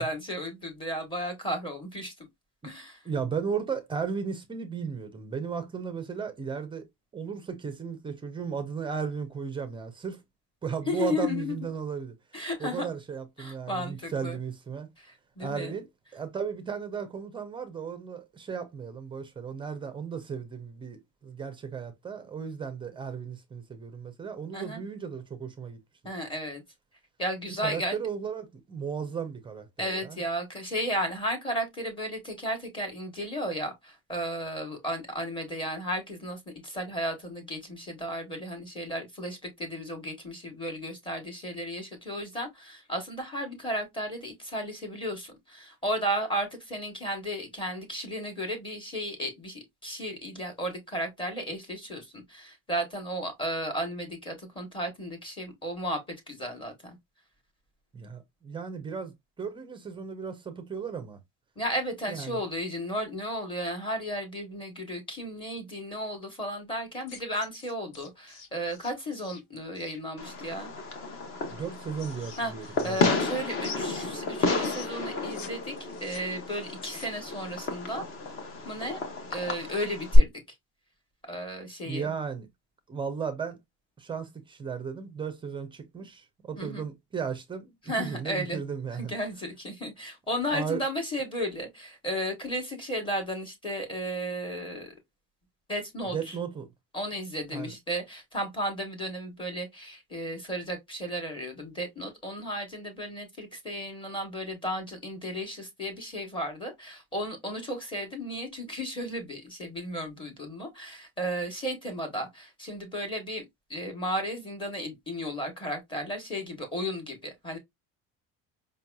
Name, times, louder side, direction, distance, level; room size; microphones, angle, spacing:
voice 1, 0.0-2.1 2.6-3.0 10.9-11.6 12.3-12.9 13.4-14.4 15.0-15.8 24.5-24.8 26.0-26.6 27.2-28.0 29.8-57.0 61.6-70.7 72.4-72.5 72.8-75.7 76.0-78.0 78.6-79.0 79.3-80.3 81.3-82.1 86.6-86.8 87.8-88.6 89.0-94.9 95.7-96.4 96.9-113.4 113.7-117.6, equal, 15° left, 1.2 m, -34 dB
voice 2, 3.0-6.9 7.1-10.2 10.6-12.1 12.6-14.9 15.4-15.9 16.1-25.8 27.6-30.2 57.9-61.2 62.1-62.4 71.5-73.1 81.9-82.5 82.9-83.6 84.0-89.1 90.5-90.8 96.1-96.7 97.5-97.7, right 6 dB, 15° right, 0.4 m, -35 dB
sound 1, 67.0-70.0 71.5-73.3 73.6-75.5 75.8-77.3, left 5 dB, 70° left, 1.2 m, -46 dB
Fireworks, 70.2-80.2, left 2 dB, 40° left, 1.0 m, -31 dB
5.2 x 2.8 x 2.3 m
cardioid pair, 175°, 34 cm